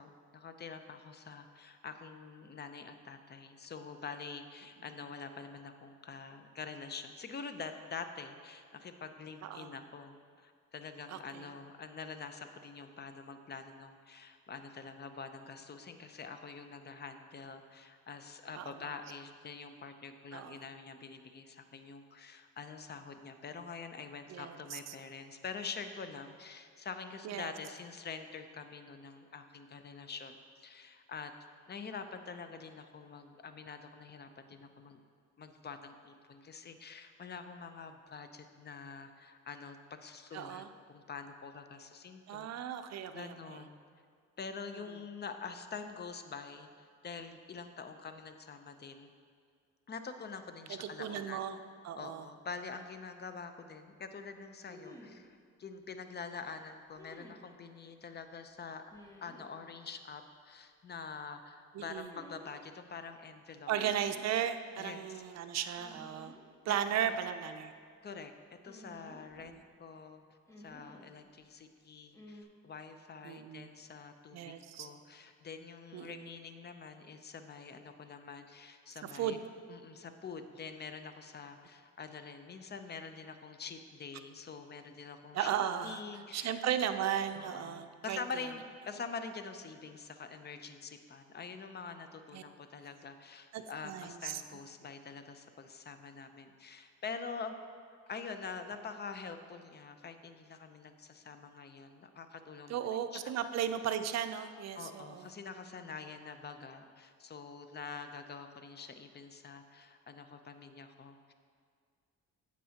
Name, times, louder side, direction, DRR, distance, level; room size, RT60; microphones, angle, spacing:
voice 1, 0.0-31.3 31.7-35.0 35.4-42.5 43.1-43.8 44.4-46.7 47.0-49.1 49.9-51.4 52.0-58.9 59.2-63.7 64.8-65.2 65.8-65.9 66.7-66.8 67.0-67.2 68.0-68.3 68.6-70.2 70.6-79.4 79.7-86.5 87.4-87.8 88.0-97.5 98.1-102.7 103.1-103.2 104.7-111.3, left 5 dB, 35° left, 8 dB, 0.6 m, -46 dB
voice 2, 11.1-11.5 18.6-18.7 20.3-20.6 24.3-25.0 27.2-27.5 40.3-40.7 42.3-43.6 50.7-51.6 51.8-52.3 61.7-62.1 63.7-66.4 66.7-67.7 69.4-69.6 73.2-73.7 74.3-74.9 75.9-76.3 79.1-79.4 85.3-86.0 86.3-88.2 92.3-92.4 93.5-94.4 102.7-105.3, right 9 dB, 60° right, 9 dB, 0.5 m, -36 dB
sound 1, 54.7-55.3 57.0-57.5 58.9-59.5 62.0-62.5 63.7-64.3 65.8-66.4 66.7-66.8 68.7-69.6 70.5-71.1 72.1-72.4, left 1 dB, 10° left, 1.1 m, -53 dB
10.0 x 7.4 x 2.8 m, 2.1 s
cardioid pair, 90°, 30 cm